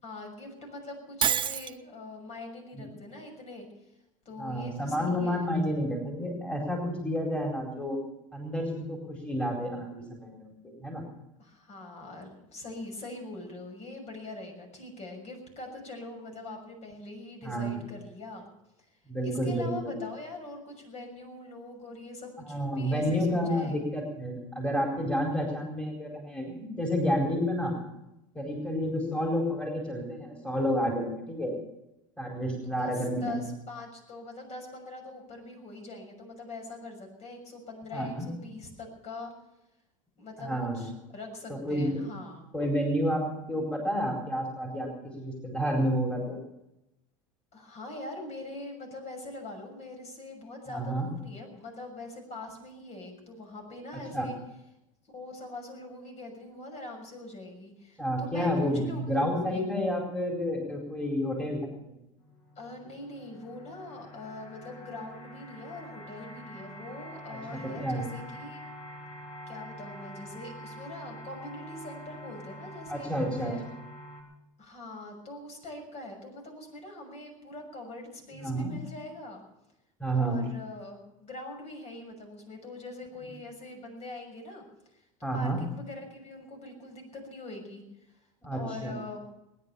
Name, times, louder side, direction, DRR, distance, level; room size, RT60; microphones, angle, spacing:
voice 1, 0.0-3.7 4.2-5.7 11.4-18.5 19.2-23.8 32.6-39.3 40.2-42.4 47.5-54.4 55.1-59.7 62.6-68.6 69.5-73.7 74.6-79.4 80.1-84.6 84.9-87.8 88.5-89.2, left 2 dB, 40° left, 3 dB, 6.3 m, -43 dB
Shatter, 1.2-1.8, right 8 dB, 30° right, 0.6 m, -26 dB
voice 2, 4.4-8.0 8.3-11.0 17.4-17.8 19.1-20.0 22.5-27.7 28.3-31.5 32.2-33.4 37.9-38.3 40.4-40.8 41.5-42.0 42.5-46.4 50.7-51.1 53.9-54.3 58.0-61.7 67.3-68.0 72.9-73.5 78.3-78.8 80.0-80.4 85.2-85.6 88.4-88.9, equal, 5° left, 0 dB, 4.3 m, -30 dB
sound 1, 62.2-74.2, equal, 60° left, 4.2 m, -46 dB
20.0 x 10.0 x 7.0 m, 0.90 s
hypercardioid pair, 90°, 17 cm